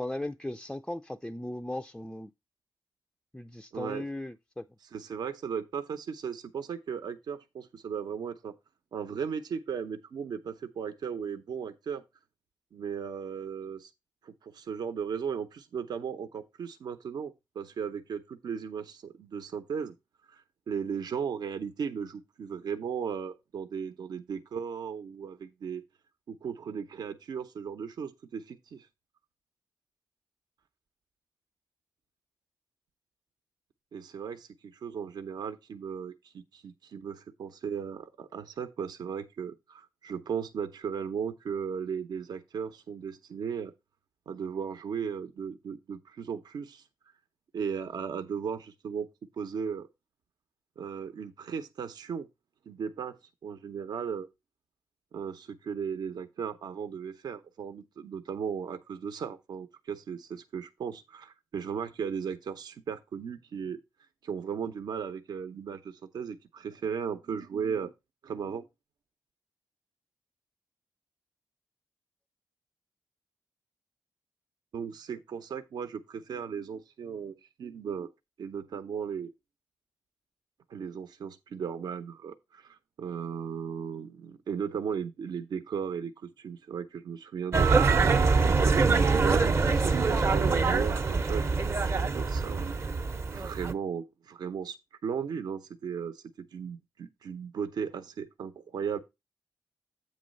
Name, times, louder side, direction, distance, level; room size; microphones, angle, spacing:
voice 1, 0.0-2.3 3.3-4.6, left 1 dB, 5° left, 0.3 m, -37 dB
voice 2, 3.7-4.1 4.8-8.5 8.9-12.0 12.7-13.9 14.2-19.9 20.3-25.8 26.3-28.9 33.9-43.7 44.3-46.8 47.5-49.1 49.4-49.9 50.8-52.3 52.7-53.2 53.4-54.3 55.1-63.8 64.2-67.9 68.2-68.7 74.7-78.1 78.4-79.3 80.7-87.7 88.4-92.7 93.3-94.8 95.0-99.0, right 7 dB, 80° right, 0.7 m, -36 dB
sound 1, 87.5-93.7, right 4 dB, 40° right, 0.7 m, -24 dB
8.5 x 3.1 x 6.3 m
wide cardioid pair, 135°, 7 cm